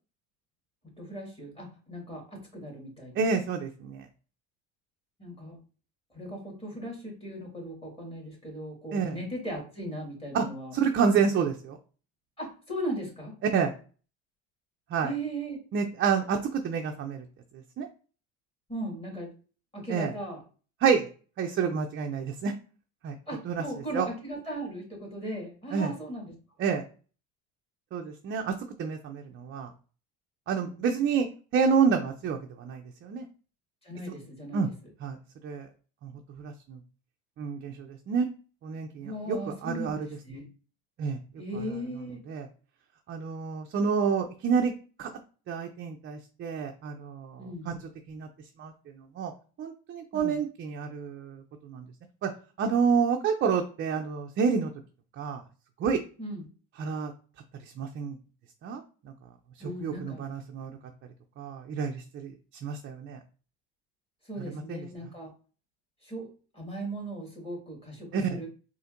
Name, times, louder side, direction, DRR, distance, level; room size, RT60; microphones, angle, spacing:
voice 1, 1.0-3.3 5.2-5.6 6.1-10.8 12.4-13.4 15.0-15.6 18.7-19.3 19.7-20.4 23.3-26.3 30.5-30.8 33.8-34.7 39.0-39.9 40.2-40.5 41.4-42.2 47.4-47.7 50.1-50.4 56.2-56.4 59.6-60.2 64.2-65.3 66.0-66.3 66.5-68.5, right 1 dB, 15° left, -1 dB, 1.9 m, -37 dB
voice 2, 3.2-4.1 8.9-9.2 10.3-10.4 10.7-11.8 13.5-13.7 14.9-15.1 15.7-17.2 17.8-17.9 19.9-20.1 20.8-21.1 21.4-22.5 23.0-23.2 23.5-23.6 23.9-24.1 25.7-25.9 26.6-26.8 27.9-28.5 28.8-29.7 30.5-31.3 31.5-33.2 34.5-34.7 35.0-35.2 35.4-35.7 36.0-36.8 37.4-38.3 38.6-40.0 41.0-41.2 42.3-42.5 43.1-44.7 45.0-45.1 45.5-47.4 47.7-47.8 48.1-48.3 48.6-48.7 49.2-49.3 49.6-51.9 52.2-52.3 52.6-54.7 55.2-55.4 55.8-56.0 56.8-57.1 57.8-58.2 58.6-59.1 59.8-60.8 61.4-62.3 62.6-63.2 64.7-64.8 68.1-68.4, right 6 dB, 35° right, 2 dB, 0.5 m, -28 dB
4.2 x 2.7 x 2.5 m, 0.38 s
supercardioid pair, 95°, 35 cm